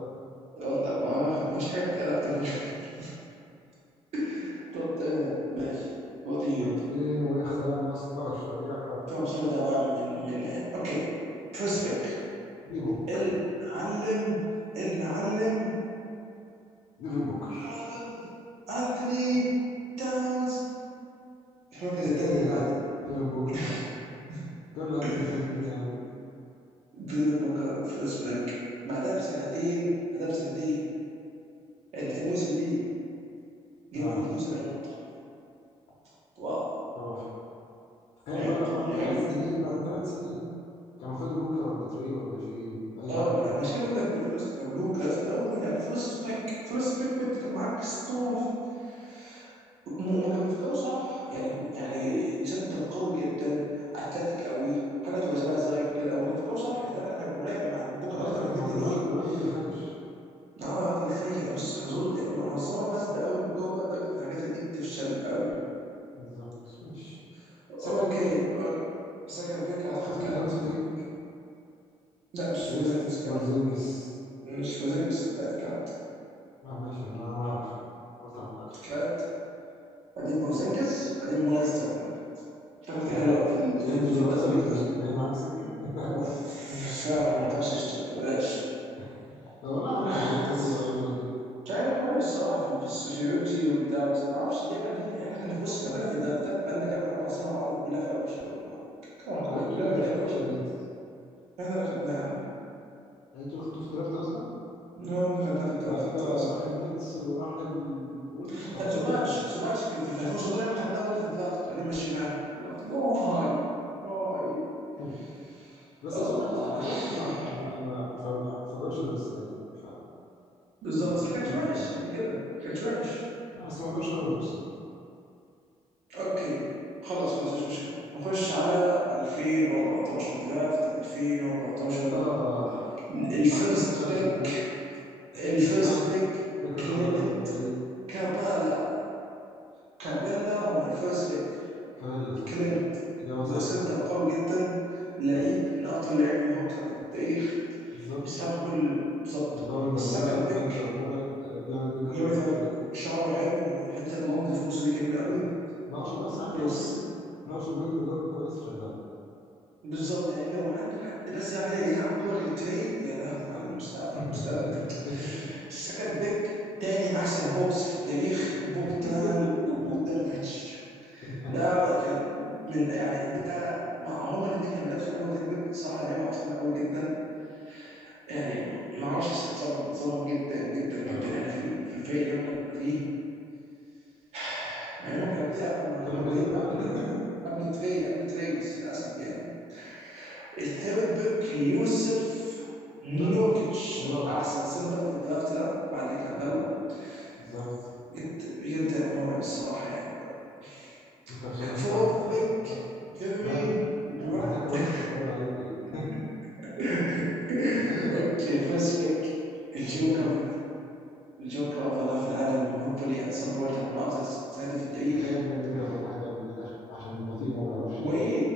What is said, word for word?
لا ما مش حاجة كده أكتر من شوية. طب تمام ماشي. وديع. اوكي، ونختار مصدر شريحة. مصدر دوام لله. اوكي. فيرست بيك. ديفون بوكر. المعلم. المعلم. ديفون بوكر. كارل أنثوني تاونز. في المركز الثاني اوكي، المعلم. ديفون بوكر. كارل أنثوني تاون. ديفن بوكر فيرست بيك. بعدها بسنتين بعدها بسنتين الموسم دي جاب اه، اثنين وسبعين نقطة. واو. خرافي. تخيل بقى رقم بعد ثلاث حلو. سنين بعد ثلاث سنين كان المفروض لوكا ولا تري ولا جي اي اه، حد ما عشان كده بقول لك بقول لك يا اسطى لو لوكا يا اسطى اول يعني فيرست بيك فيرست بيك وانت كان معاك ستاف. وما كانوا بيفكروا صح يعني يعني سنتر قوي جدا. اتلتيك قوي حاجه تبقى شبه زايون كده. هم كانوا بيفكروا صح يعني. ده انا مرعب مع بكره اكتر اه، من ما هو الحته دي. الواد الواد بيخيش. اه الواد بيخيش يعني. بص حظوظ يعني منظمه فاسده قوي من جوه لدرجه ان الحاجات اللي دي بتفشل قوي. بالظبط، ماشي. سكند اوكي. بيك. سكند بيك اعتقد كانت. ثيرد بيك. لا مش بوزينجس كانت. بورزينجس. مش بوزينجس صدقني كانت. اه ماشي، انا ما اعرف يعني، قلت اتاكد. كانت بعدين بورزينجس بعدين مايلستون. الفترة دي حلوة قوي في ال- في يعني ال- انت في دلوقتي الدوري جاي الانجليزي. جاي عكسك. بس انا ما غششت ما تقلقش. طب والله عامل حاجات غريبة الفترة دي. مش عارف حوار الصراحة في في السوشيولوجي وبتاع. بس ما اعرفش ليه عاملين يعني. احنا كنا بص احنا بقالنا في الدرافتات بقالنا كام اربع سنين ورا بعض كلها فرق برشلونة. كمان اه، كلها كلها فرق كلها برشلونة. بيت. احنا اللي خدناها. يعني انتوا اللي خدتوه في الدرافت اصلا؟ نو اللي خدناها في الدرافت ايوه، للاسف. راح النكس وراح الولفز لا وبعد كده جه. زوباتش زوباتش في, في ألفين وسبعتاشر احنا خدناه اول في الدرافت بعدين مشيناه. واي واي. بس اظن اه زوباتش ما ما ما ما فر- يعني ما فرقش غير السنة دي ف بالظبط. بس ما كانش وحش قبل كده ما كانش وحش. لا، بس ما اقدرش اقارنه الصراحة. اوكي. خلاص خلاص مش مشكله. نخش على ألفين وأربعتاشر درافت ألفين وأربعتاشر. اه، الفيرست فيرست بيك. بيك. الفيرست نعم. بيك بيكر كابيلا كانت ولا ايه؟ كابالا. كابيلا هو الفيرست بيك. كابيلا صح. كانت اجابة صح. سنتر قوي جدا. لعيب من اكتر اللعيبه المهارة في التاريخ. بالظبط. بيسحب كل بالظبط. جاردر السكند موجود، بيك. سنتر موجود، آه، بيعمل بيك جامد قوي. فايف. شعره حلو حته اللونج اللي في النص دي جميله قوي. ناقصه بس عارف ناقصه بس ايه؟ ناقصه بوينت جارد كويس يشغله. بالظبط يعني لو عنده حد بس يعرف يلعب كوره غير تري يا لهوي على المستقبل مستقبل. السكند بيك تاني احسن هوكس في التاريخ بوجدان بوجدانوفيتش. ده كان من يعني ده مع هما الاثنين كانوا بينافسوا على جولدن بوت صراحه لعيبه عظيمه قوي جدا. يعني ما اعرفش السيت ظلم ظلم جدا جدا جدا اه، يعني في ال- في الفريق اللي هم كانوا فيه. مع انهم كانوا بيلعبوا كانوا كانوا بادئين بادئين قبل قبل تري قبل تري بس للاسف يعني. الثيرد بيك يوسف نينوفيتش نيوكيتش. احسن سنتر في الدرافت ده بعد كابيلا. بالظبط. بجد بجد مرعب الصراحه يعني. انت بصراحة فورث بيك ماله؟ كيفن دورانت. هتعمل وش تتفرج عليهم ليه؟ اوكي فيرست بيك الجوكر. الجوكر افضل لاعب في العالم هوبولي ات سم بوينت هيكون افضل السنه دي في التاريخ. تخيل ان انت كده بقول حاجة قبل كده عشان البطيء ما بيعرفش يجاوب. ويد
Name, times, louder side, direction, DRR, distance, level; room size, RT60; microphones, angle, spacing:
voice 1, 0.6-3.1 4.1-5.9 6.2-6.8 9.1-11.1 11.5-12.2 13.1-14.4 14.7-15.7 17.6-18.2 18.7-19.5 20.0-20.6 21.7-22.6 23.5-23.8 24.3-24.5 25.0-25.4 26.9-28.5 28.8-30.8 31.9-32.8 33.9-35.0 36.4-36.7 38.3-38.6 38.9-39.3 43.1-46.4 46.7-48.5 48.8-49.5 49.9-59.0 60.6-65.6 67.7-68.8 69.3-70.3 72.3-73.3 74.4-75.8 78.8-79.2 80.2-82.1 82.9-84.8 86.1-88.6 90.0-90.8 91.7-98.8 99.2-100.5 101.6-102.4 104.9-106.5 108.5-113.6 114.0-114.7 115.6-115.8 116.1-117.5 120.8-123.2 126.1-126.7 127.0-132.2 133.1-134.7 135.3-136.3 136.8-137.5 138.1-138.9 140.0-141.5 142.5-142.9 143.4-147.5 147.9-149.5 150.0-150.8 152.1-155.5 156.5-156.9 159.8-164.7 165.1-166.5 166.8-169.5 169.8-170.8 171.1-177.1 177.7-183.0 184.3-187.1 187.4-192.7 193.0-197.5 198.1-200.3 200.6-201.0 201.6-202.8 203.1-203.8 204.2-205.0 206.8-209.3 209.7-210.5 211.4-215.3 218.0-218.4, equal, 85° right, -8 dB, 0.8 m, -30 dB
voice 2, 6.6-9.1 12.7-13.3 17.0-17.7 22.0-22.6 23.0-23.5 24.7-26.0 33.9-34.2 37.0-37.2 38.3-40.4 41.0-43.3 58.1-59.9 66.2-67.2 67.8-68.3 70.1-71.0 72.7-74.1 76.6-77.7 78.2-78.8 83.2-83.3 83.8-86.2 87.4-87.5 89.0-89.1 89.6-91.3 99.5-100.6 103.3-104.5 105.8-109.2 115.0-115.2 116.0-119.5 119.8-120.0 121.4-121.5 123.5-124.6 132.1-132.8 133.5-134.5 135.6-136.0 136.6-137.8 142.0-142.5 143.2-143.7 145.3-145.4 147.9-148.3 149.5-152.8 155.9-156.9 157.5-158.9 163.3-163.6 164.1-165.5 168.8-170.0 171.2-171.5 181.0-181.4 186.1-187.4 193.2-193.4 193.9-194.4 196.3-196.5 197.4-197.9 201.3-202.3 202.7-202.8 203.4-203.7 204.3-206.2 208.0-208.1 209.8-210.2 215.1-218.1, left 1 dB, 75° left, -7 dB, 0.5 m, -32 dB
2.5 x 2.1 x 2.9 m, 2.5 s
cardioid pair, 165°, 11 cm